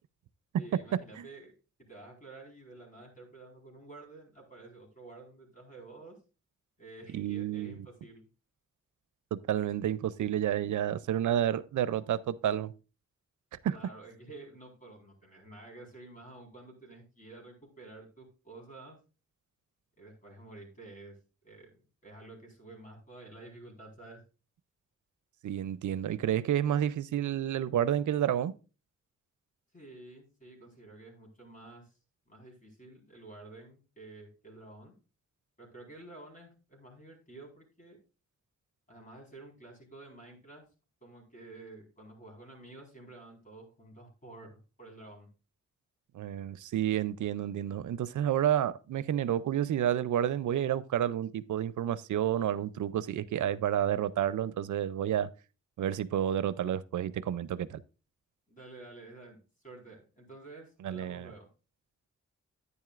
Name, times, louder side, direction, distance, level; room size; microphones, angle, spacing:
voice 1, 0.5-1.5 1.9-6.2 6.8-8.3 13.7-19.0 20.0-21.2 21.4-21.8 22.0-24.2 29.7-31.9 32.3-34.9 35.6-38.0 38.9-40.7 41.0-45.3 58.5-61.5, right 2 dB, 25° left, 4.3 m, -50 dB
voice 2, 7.1-7.9 9.3-12.7 13.6-13.8 25.4-28.5 46.1-55.3 55.8-57.8 60.8-61.3, right 10 dB, 90° right, 0.5 m, -30 dB
10.5 x 9.5 x 2.4 m
wide cardioid pair, 100°, 29 cm